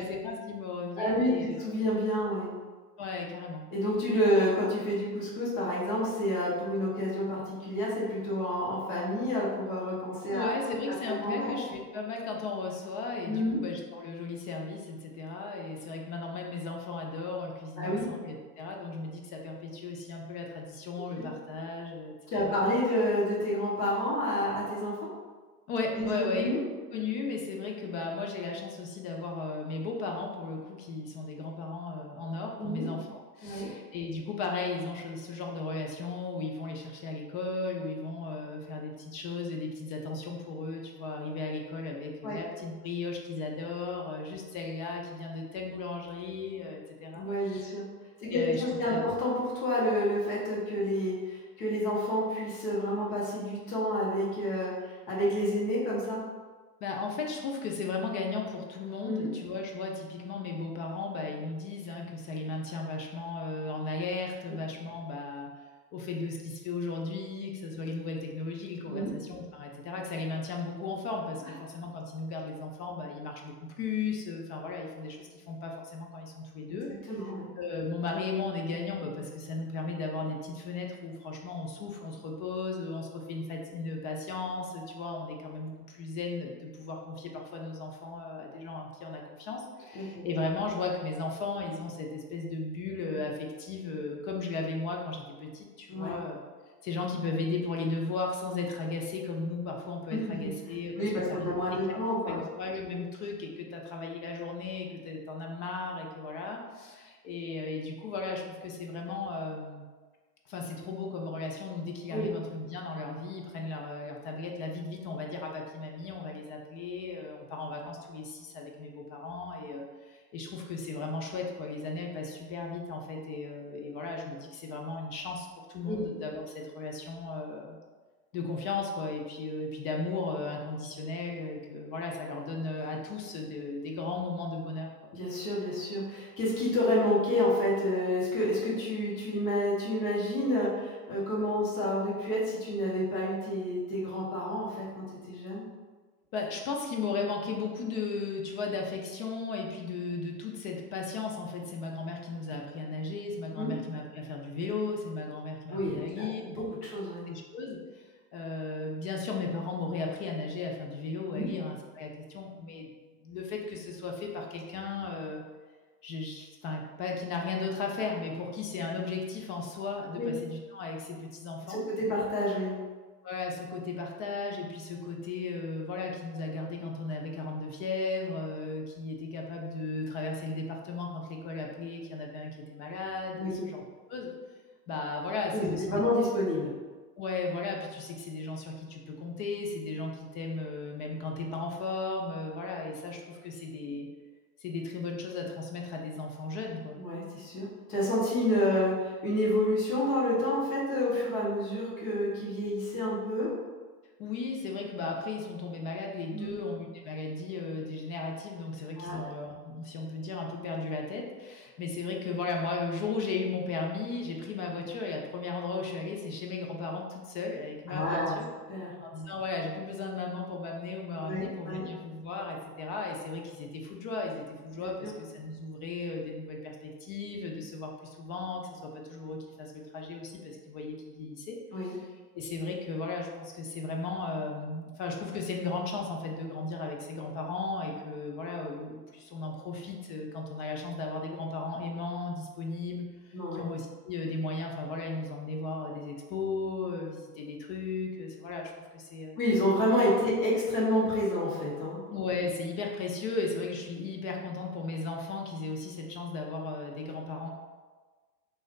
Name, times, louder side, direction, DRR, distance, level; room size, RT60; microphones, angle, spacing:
voice 1, 0.0-1.9 3.0-3.7 10.3-22.7 25.7-26.5 26.9-47.7 48.2-49.0 56.8-65.5 65.9-77.2 77.6-96.4 96.8-101.5 101.9-102.0 102.3-109.8 110.5-127.8 128.3-135.1 146.3-156.6 157.3-158.0 158.3-162.9 163.2-165.4 166.0-171.9 173.2-183.8 184.1-184.3 184.9-186.0 187.2-194.1 194.6-197.0 204.2-218.5 219.0-231.6 231.8-232.1 232.3-243.1 243.5-249.4 252.1-257.5, left 4 dB, 30° left, 1 dB, 0.4 m, -36 dB
voice 2, 1.0-2.5 3.7-10.5 10.9-11.0 11.2-11.6 13.2-13.6 17.8-18.1 21.2-21.3 22.3-25.1 25.9-26.1 26.3-26.6 32.6-32.9 33.4-33.7 42.2-42.4 47.1-47.8 48.3-48.4 48.8-56.2 59.0-59.3 68.9-69.1 71.4-71.5 76.7-76.8 77.1-77.5 89.9-90.2 95.9-96.1 100.1-100.3 101.0-102.4 102.9-103.0 112.1-112.3 125.8-126.0 135.1-145.6 153.6-153.7 155.7-157.2 161.3-161.5 170.2-170.3 171.7-172.7 183.3-183.6 185.5-186.7 197.0-203.5 206.3-206.5 209.0-209.2 217.9-218.4 218.7-218.9 221.2-221.8 224.8-225.1 231.7-231.9 243.3-243.6 249.4-252.0, left 1 dB, 45° left, -5 dB, 1.5 m, -29 dB
3.1 x 2.7 x 3.7 m, 1.4 s
hypercardioid pair, 105°, 50 cm